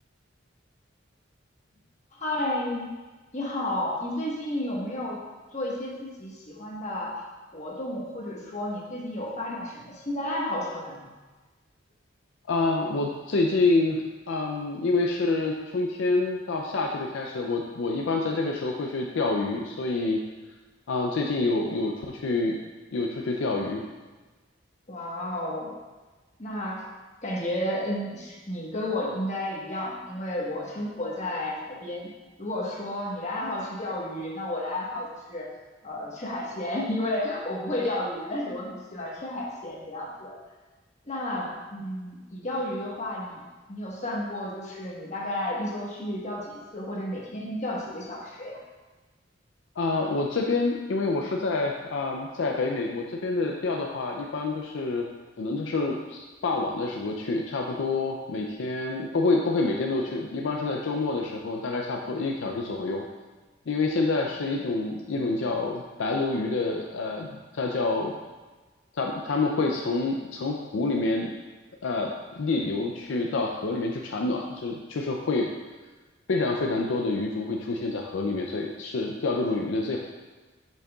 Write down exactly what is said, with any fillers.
嗨，你好，你最近有没有做一些自己喜欢的活动，或者说你最近有发展什么新的爱好出来吗？嗯，我最近嗯，因为是春天到夏天的开始，我我一般在这个时候会去钓鱼，所以嗯，最近有有出去有出去钓鱼。哇哦，那感觉嗯，是你跟我应该一样，因为我生活在海边。如果说你的爱好是钓鱼，那我的爱好就是呃吃海鲜，因为我不会钓鱼，但是我很喜欢吃海鲜这样子。那嗯，你钓鱼的话，你你有算过，就是你大概一周去钓几次，或者每天钓几个小时呀？啊、我这边因为我是在啊、在北美，我这边的钓的话，一般都是可能就是傍晚的时候去，差不多每天不会不会每天都去，一般是在周末的时候，大概差不多一个小时左右。因为现在是一种一种叫白鲈鱼的，呃，它叫它它们会从从湖里面呃逆流去到河里面去产卵，就就是会非常非常多的鱼族会出现在河里面，所以是钓这种鱼的最好。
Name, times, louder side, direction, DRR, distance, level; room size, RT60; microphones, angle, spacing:
voice 1, 2.1-2.9 3.3-5.2 5.5-7.2 7.5-11.1 24.9-25.7 26.4-26.9 27.2-32.1 32.4-35.5 35.8-40.3 41.1-43.4 43.7-48.6 64.3-64.5, left 1 dB, 40° left, -4 dB, 1.3 m, -32 dB
voice 2, 12.5-20.2 20.9-22.6 22.9-23.8 49.8-55.1 55.4-63.1 63.7-68.1 68.9-71.3 71.8-75.5 76.3-80.0, left 3 dB, 70° left, 0 dB, 0.5 m, -27 dB
6.5 x 6.2 x 2.3 m, 1.3 s
head